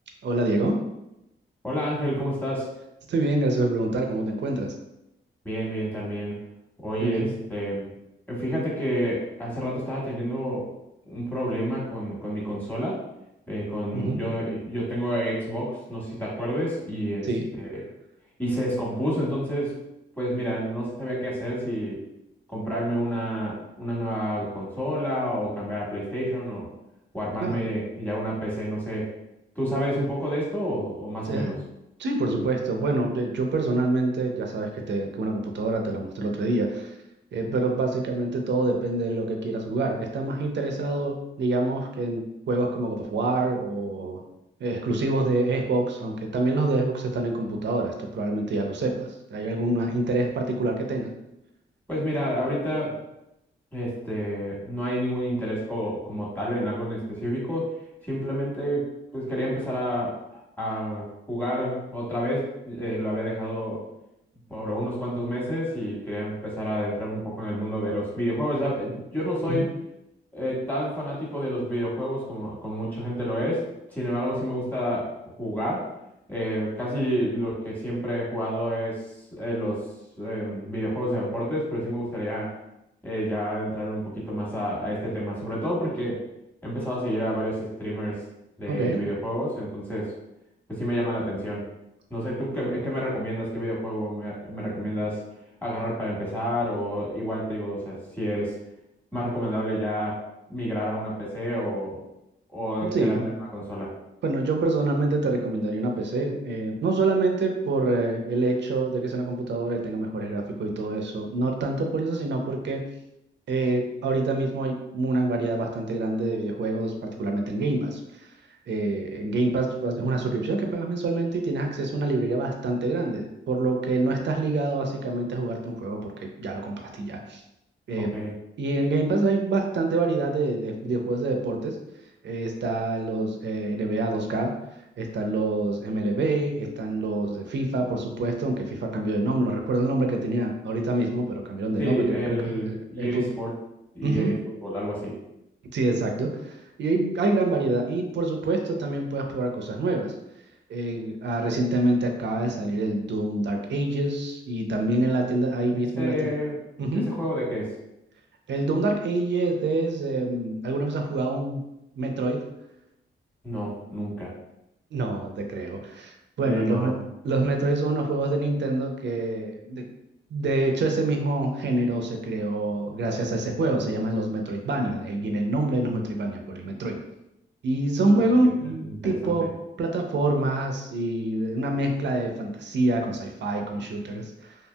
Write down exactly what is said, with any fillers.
Hola Diego, Hola Ángel, ¿cómo estás? estoy bien, gracias por preguntar cómo te encuentras. Bien, bien, también. Qué Oye, bien. este, fíjate que hace rato estaba teniendo un problema con, con mi consola. Eh, con, Ujú. yo, yo tengo Xbox, no sé si te acuerdes, y Sí, este, y se descompuso. Entonces, pues mira, no sabía qué hacer, si comprarme una, una nueva consola o cambiar a PlayStation o, o claro. armarme ya una P C, no sé. ¿Tú sabes un poco de esto o, o más o Sí, menos? sí, por supuesto. Bueno, de- yo personalmente, ya sabes que, te, que una computadora te lo mostré el otro día, eh, pero básicamente todo depende de lo que quieras jugar. ¿Estás más interesado, digamos, que en juegos como God of War o eh, exclusivos de Xbox, aunque también los de Xbox están en computadora, esto probablemente ya lo sepas? ¿Hay algún interés particular que tengas? Pues mira, ahorita Este, no hay ningún interés co- como tal en algo en específico. Simplemente, pues quería empezar a, a jugar otra vez. Eh, lo había dejado por unos cuantos meses y quería empezar a adentrarme un poco en el mundo de los videojuegos. Ya, eh, yo no soy Ujú. eh, tan fanático de los videojuegos como, como mucha gente lo es. Sin embargo, sí me gusta jugar. Eh, casi lo que siempre he jugado es eh, los eh, videojuegos de deportes, pero sí me gustaría eh, ya entrar un poquito más a, a este tema, sobre todo porque he empezado a seguir a varios streamers de, de Ok. videojuegos, entonces pues sí me llama la atención. No sé, ¿tú qué, qué me recomiendas? ¿Qué videojuego me, me recomiendas agarrar para empezar? O igual te digo, o sea, si es más recomendable ya migrar a una P C o, o quedarme Sí. en una consola. Bueno, yo personalmente te recomendaría una P C, eh, no solamente por eh, el hecho de que sea una computadora y tenga mejores gráficos y todo eso, no tanto por eso, sino porque eh, ahorita mismo hay una variedad bastante grande de videojuegos, particularmente en Game Pass. Eh, en Game Pass pues, es una suscripción que pagas mensualmente y tienes acceso a una librería bastante grande, por lo que no estás ligado básicamente a jugarte un juego porque ya lo compraste y ya. Eh, Ok. y en Game Pass hay bastante variedad de, de videojuegos de deportes. Eh, está los eh, N B A dos K, están los M L B, están los de FIFA, por supuesto, aunque FIFA cambió de nombre. No recuerdo el nombre que tenía ahorita mismo, pero cambiaron de nombre, Sí, que creo que el eh, el E A fútbol. Sport, E A Fútbol, algo así. Sí, exacto. Y hay, hay gran variedad. Y por supuesto también puedes probar cosas nuevas. Eh, ah, recientemente acaba de salir el Doom Dark Ages y también en la tienda, ahí mismo en la tienda. ¿Ese, ese juego de qué es? El Doom Dark Ages es... em, ¿alguna vez has jugado un Metroid? No, nunca. No, te creo. Bueno, Sí, los, me- no. los Metroid son unos juegos de Nintendo que... De, de hecho, ese mismo género se creó gracias a ese juego. Se llaman los Metroidvania. De ahí viene el nombre de los Metroidvania, por el Metroid. Y son Ok, juegos tipo interesante. plataformas y una mezcla de fantasía con sci-fi, con shooters.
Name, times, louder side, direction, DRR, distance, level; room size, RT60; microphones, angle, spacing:
voice 1, 0.2-0.8 3.1-4.7 7.0-7.3 13.9-14.2 17.2-17.5 27.4-27.6 31.3-31.5 32.0-37.0 37.3-44.2 44.6-51.1 69.4-69.7 88.7-89.0 102.8-103.3 104.2-112.8 113.5-118.3 118.7-127.4 127.9-128.2 128.6-131.8 132.2-134.6 135.0-143.3 144.0-144.3 145.7-150.1 150.7-156.3 156.8-157.1 158.5-161.6 162.0-162.4 164.9-167.0 167.2-169.9 170.3-177.0 177.6-179.5 179.8-184.6, right 2 dB, 60° right, 3 dB, 0.5 m, -26 dB
voice 2, 1.6-2.8 5.4-6.4 6.8-7.9 8.3-10.7 11.1-13.0 13.5-17.3 17.5-17.8 18.4-19.8 20.2-22.0 22.5-26.7 27.1-29.1 29.5-31.6 51.9-53.0 53.7-57.7 58.0-63.8 64.5-69.7 70.3-75.9 76.3-79.0 79.3-79.8 80.2-82.5 83.0-86.2 86.6-88.2 88.6-90.1 90.7-91.6 92.1-95.2 95.6-98.6 99.1-102.0 102.5-103.9 127.9-128.3 141.8-143.5 143.9-145.1 156.0-156.5 156.9-157.7 163.4-164.3 166.5-167.0 178.2-178.3 178.9-179.3, equal, 10° left, -6 dB, 1.2 m, -29 dB
2.8 x 2.7 x 2.2 m, 0.86 s
cardioid pair, 70°, 21 cm